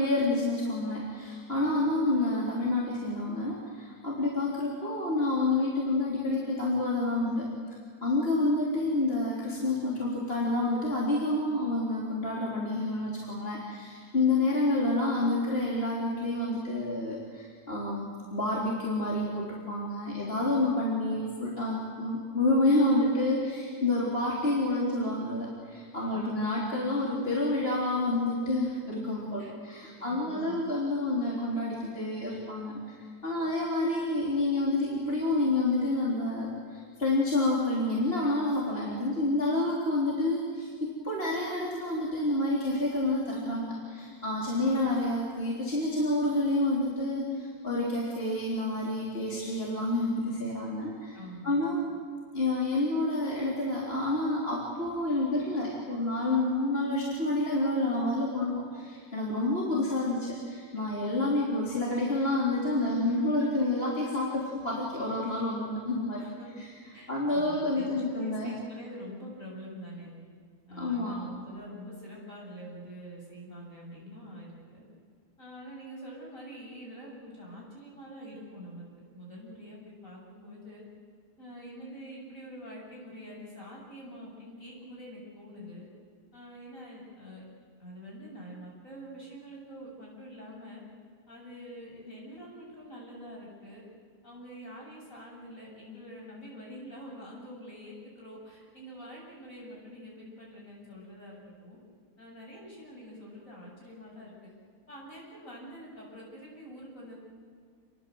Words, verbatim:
இருந்துச்சுன்னு வச்சுக்கோங்களேன். ஆனா வந்து அவங்க தமிழ்நாட்டை சேர்ந்தவங்க. அப்படி பார்க்குறப்போ நான் அவங்க வீட்டுக்கு வந்து அடிக்கடி போய் தங்குவதெல்லாம் உண்டு. அங்க வந்துட்டு இந்த கிறிஸ்துமஸ் மற்றும் புத்தாண்டு தான் வந்துட்டு அதிகமா அவங்க கொண்டாடுற பண்டிகைகள்னு வச்சுக்கோங்களேன். இந்த நேரங்கள்லலாம் அங்க இருக்கிற எல்லா வீட்லயும் வந்துட்டு ஆம், பார்பிக்யூ மாரி போட்டிருப்பாங்க. ஏதாவது ஒண்ணு பண்ணி ஃபுல் அ ம் முழுமையா வந்துட்டு இந்த ஒரு பார்ட்டி மூடுன்னு சொல்லுவாங்கல்ல. அவங்களுக்கு இந்த நாட்கள்லாம் ஒரு பெருவிழாவா வந்துட்டு இருக்கும் போல. அந்த அளவுக்கு வந்து அவங்க கொண்டாடிக்கிட்டு இருப்பாங்க. ஆனா அதே மாரி நீங்க வந்துட்டு இப்படியும் நீங்க வந்துட்டு அந்த ஃப்ரெஞ்சோ நீங்க என்ன வேணாலும் சாப்பிடலாம். எனக்கு தெரிஞ்சு இந்த அளவுக்கு வந்துட்டு இப்போ நெறைய இடத்துல வந்துட்டு இந்த மாரி கெஃபேக்கள் வந்து திறக்குறாங்க. ஆ சென்னையில நெறையா இருக்கு. இப்ப சின்ன சின்ன ஊர்கள்லயும் வந்துட்டு ஒரு கெஃபே இந்த மாரி பேஸ்ட்ரி எல்லாமே வந்துட்டு செய்றாங்க. ஆமா. ஆனா எ என்னோட இடத்துல ஆனா அப்போ எனக்கு தெரியல. ஒரு நாலு மூணு, நாலு வருஷத்துக்கு முன்னாடிலாம் எதுவும் இல்ல. நான் முதல்ல போனப்போ. எனக்கு ரொம்ப புதுசா இருந்துச்சு. நான் எல்லாமே இப்போ ஒரு சில கடைகள்லாம் வந்துட்டு அந்த மெனுல இருக்கிற எல்லாத்தையும் சாப்பிட்டு பதைக்க ஒரு ஒரு நாள் வந்துருவேன் அந்த மாரி. அந்த ஆமா. அளவுக்கு வந்துட்டு ஃப்ரெஞ்சு எனக்கு இந்த ஃப்ரைஸ் அவங்களே அது ரொம்ப பிரபலம் தானே! அ ஆமா. ஏன்னா அவங்க தான் ரொம்ப சிறப்பா அதுல வந்து செய்வாங்க அப்டின்லாம் இருக்கு. ஆ ஆனா நீங்க சொல்ற மாரி இதெல்லாம் கொஞ்சம் ஆச்சரியமா தான் இருக்கும் நமக்கு. முதல் முறையா போய் பார்க்கும்பொழுது, அ என்னது இப்படி ஒரு வாழ்க்கை முறை அது சாத்தியமா? அப்படின்னு கேட்கும்போதே எனக்கு தோணுது. ஆ ஏன்னா அ அது வந்து ந மத்த விஷயங்களுக்கு மட்டும் இல்லாம, அது இந்த என்விரான்மென்ட்க்கும் நல்லதா இருக்கு. அவங்க யாரையும் சார்ந்தில்ல. "எங்கள நம்பி வரீங்களா? வாங்க உங்கள ஏத்துக்கிறோம். எங்க வாழ்க்கை முறைய மட்டும் நீங்க பின்பற்றுங்கன்னு" சொல்றதா இருக்கட்டும். அ நெறைய விஷயங்கள் நீங்க சொல்றது ஆச்சரியமா தான் இருக்கு. இப்ப அங்கேருந்து வந்ததுக்கு அப்புறம் திரும்பி ஊருக்கு வந்த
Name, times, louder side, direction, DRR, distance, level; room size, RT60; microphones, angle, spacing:
voice 1, 0.0-7.5 8.0-51.2 51.4-52.0 52.3-66.2 67.1-68.5 70.8-71.1, left 2 dB, 40° left, -5 dB, 4.1 m, -29 dB
voice 2, 1.5-1.9 26.0-26.4 28.6-28.8 29.4-29.6 30.0-30.6 44.5-44.8 51.1-51.6 66.2-66.5 66.9-70.1 70.7-74.8 75.4-78.9 79.1-80.8 81.4-85.9 86.3-87.4 87.8-90.8 91.3-93.8 94.2-101.8 102.2-104.5 104.9-107.1, equal, 60° left, -3 dB, 8.6 m, -45 dB
28.5 x 22.5 x 7.9 m, 2.1 s
omnidirectional pair, 1.6 m